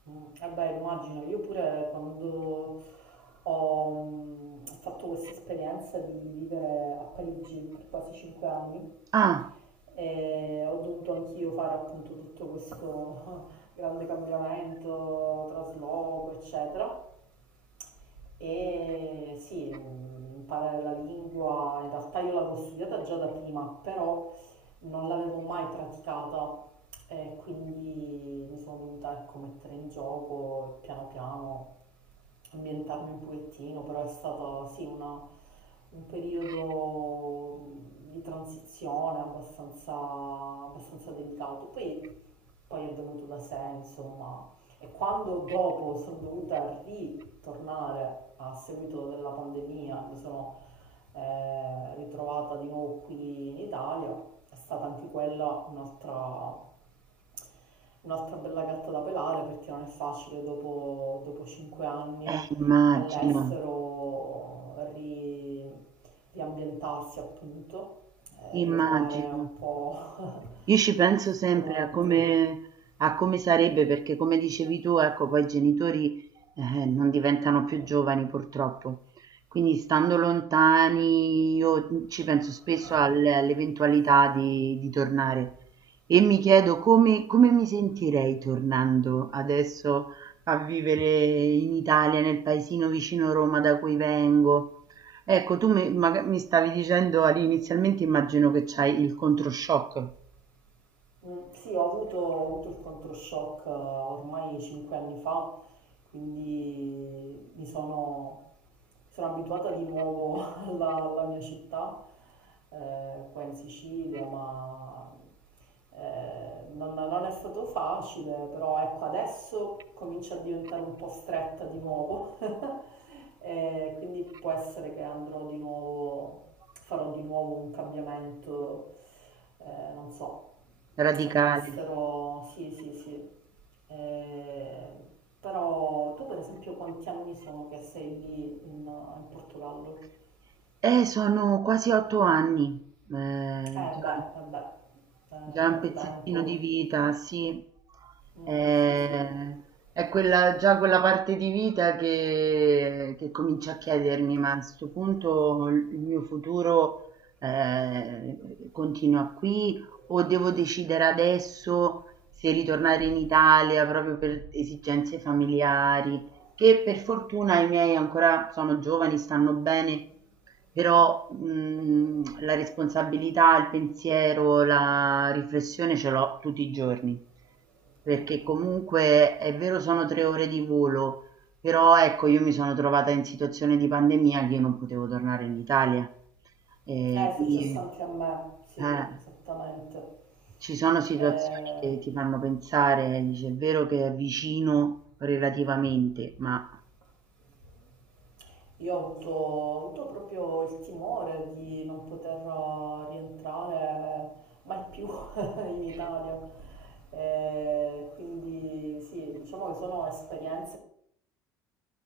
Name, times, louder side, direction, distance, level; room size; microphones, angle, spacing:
voice 1, 0.1-2.8 3.5-8.9 9.9-17.0 18.4-24.3 24.8-26.6 27.1-31.7 32.5-35.3 35.9-42.1 42.7-44.4 44.8-47.2 47.4-50.5 51.1-54.2 54.7-56.6 58.0-62.4 62.9-65.8 66.3-67.9 68.3-70.7 71.5-72.2 82.8-83.1 96.0-96.1 101.2-105.6 106.1-108.4 109.2-112.0 112.7-115.1 115.9-126.4 126.9-128.9 129.6-130.4 131.2-133.2 133.9-135.1 135.4-140.0 143.7-144.7 145.3-146.5 148.3-148.6 148.9-149.3 153.7-153.8 155.1-155.3 178.0-178.5 187.1-188.5 188.8-189.0 189.5-190.1 191.2-191.9 198.8-204.3 204.6-210.8, right 5 dB, 80° right, 1.9 m, -35 dB
voice 2, 9.1-9.5 62.3-63.5 68.5-69.5 70.7-72.7 73.0-76.2 76.6-79.0 79.5-85.5 86.1-94.7 95.3-100.1 131.0-131.8 140.8-142.8 143.1-144.1 145.5-146.0 146.3-147.6 148.5-149.6 150.0-157.0 157.4-162.0 162.4-166.2 166.6-170.0 170.8-177.2 178.1-181.2 181.6-186.1 186.9-187.8 188.8-189.2 190.6-191.4 191.8-196.7, right 7 dB, 35° right, 0.5 m, -24 dB
11.0 x 5.3 x 4.5 m
hypercardioid pair, 65°, 10 cm